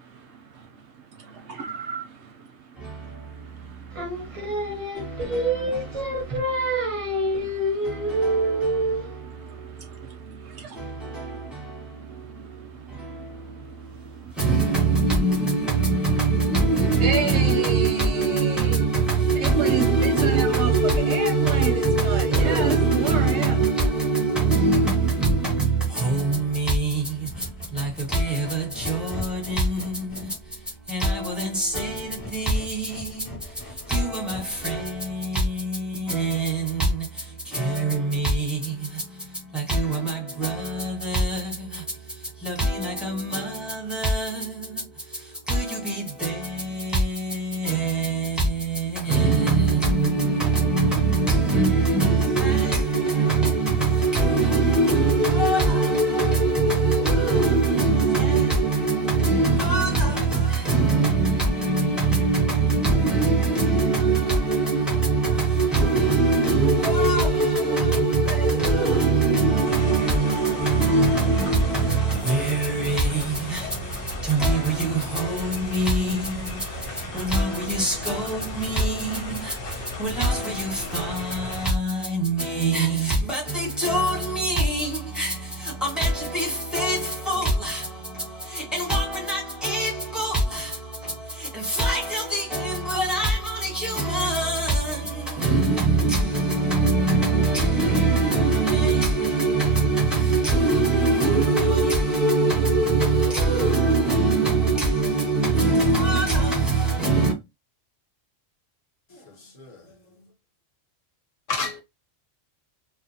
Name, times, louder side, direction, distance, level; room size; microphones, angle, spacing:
voice 1, 0.0-14.4 17.0-18.8 19.4-20.7 21.0-23.6, right 5 dB, 65° right, 0.8 m, -35 dB
voice 2, 2.8-107.3, right 3 dB, ahead, 1.1 m, -23 dB
Singing, 3.9-9.1, right 2 dB, 35° right, 0.7 m, -26 dB
sound 1, 26.2-35.1, left 1 dB, 30° left, 0.9 m, -40 dB
sound 2, 69.6-81.7, left 2 dB, 55° left, 1.1 m, -35 dB
voice 3, 109.1-110.3 111.5-111.8, left 4 dB, 75° left, 1.5 m, -33 dB
2.7 x 2.4 x 2.7 m
omnidirectional pair, 1.3 m